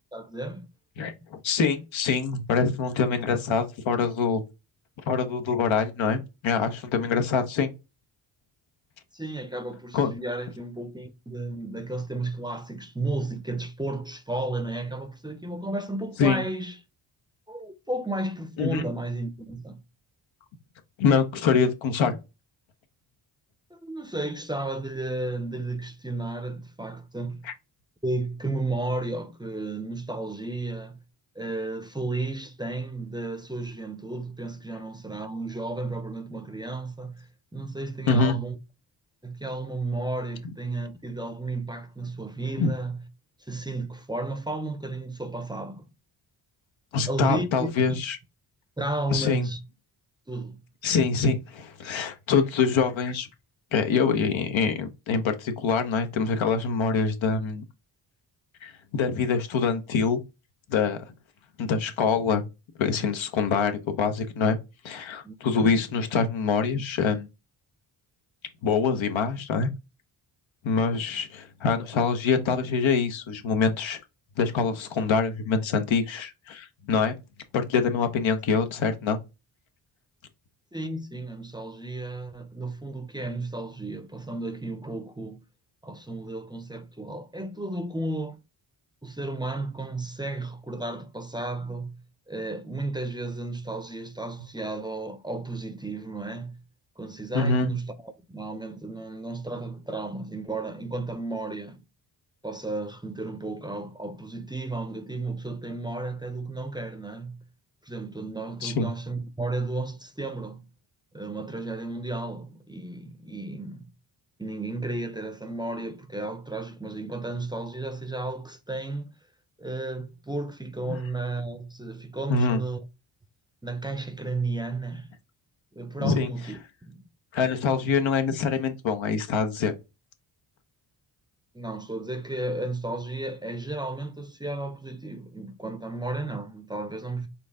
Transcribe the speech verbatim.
Está a dizer? Sim, sim, parece-me um tema engraçado, fora do, fora do, do baralho, não é? Eu acho um tema engraçado, sim. Sim, acaba por se Co- desviar aqui um pouquinho de- daqueles temas clássicos de música, desporto, escola, não é? Acaba por ser aqui uma conversa um pouco Sim. mais, um pouco mais Uhum. profunda, mais intensa. Não, gostaria de começar. Não sei, gostava de lhe, de lhe questionar, de facto, que, que memória ou que nostalgia eh, feliz tem da sua juventude. Penso que já não será um jovem, propriamente uma criança. Não sei se tem Uhum. algum, aqui alguma memória que tenha tido algum impacto na sua vida, se sim, de que forma. Fala-me um bocadinho do seu passado. Tal, Alegria, talvez, sim, traumas, tudo. sim, sim. Todos os jovens, eh, eu em, em em particular, não é? Temos aquelas memórias da, da vida estudantil, da, da escola, do ensino secundário, do básico, não é? Tudo isso nos traz memórias, eh, boas e más, não é? Mas a nostalgia talvez seja isso, os momentos da escola secundária, os momentos antigos, não é? Partilha da mesma opinião que eu, de certo, não? Sim, sim, a nostalgia, no fundo, o que é a nostalgia? Passando aqui um pouco ao seu modelo conceptual, é tudo com o ser humano consegue recordar do passado. Eh, muitas vezes a nostalgia está associada ao, ao positivo, não é? Quando se diz, ai, que Uhum, nostálgico, normalmente não, não se trata de traumas, embora enquanto a memória possa remeter um pouco ao, ao positivo, ao negativo, uma pessoa tem memória até do que não quer, não é? Por exemplo, todos nós, todos sim. nós temos memória do onze de setembro, eh, uma tragédia mundial, e, e e ninguém queria ter essa memória porque é algo trágico, mas enquanto a nostalgia já seja algo que se tem eh, porque ficou na, ficou-nos Uhum, no- na caixa craniana eh, por algum sim. motivo. A nostalgia não é necessariamente bom, é isso que está a dizer. Não, estou a dizer que a nostalgia é geralmente associada ao positivo, enquanto a memória não. Talvez não.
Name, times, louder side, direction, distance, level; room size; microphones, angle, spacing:
voice 1, 0.1-0.7 9.1-16.8 17.5-19.8 23.7-27.4 28.0-31.0 31.4-38.6 39.2-43.0 43.5-45.8 47.1-48.0 48.8-49.6 50.3-50.6 65.2-65.7 80.7-85.4 85.8-88.4 89.0-96.6 97.0-101.8 102.4-107.4 107.8-110.7 111.1-113.9 114.4-119.1 119.6-122.8 123.6-125.1 125.7-127.0 131.5-137.3, right 2 dB, 10° right, 0.6 m, -33 dB
voice 2, 1.0-4.4 5.1-7.7 9.9-10.1 16.2-16.4 18.6-18.8 21.0-22.2 38.1-38.4 42.6-42.7 46.9-48.2 49.1-49.5 50.8-53.3 53.7-57.6 58.6-60.2 60.7-61.0 61.6-62.4 62.8-64.6 64.8-67.3 68.6-69.7 70.6-74.0 74.4-77.1 77.5-79.2 97.3-97.7 108.6-108.9 120.9-121.0 122.3-122.6 126.0-126.3 127.3-129.7, left 5 dB, 75° left, 0.9 m, -25 dB
4.4 x 2.7 x 3.5 m
cardioid pair, 75°, 47 cm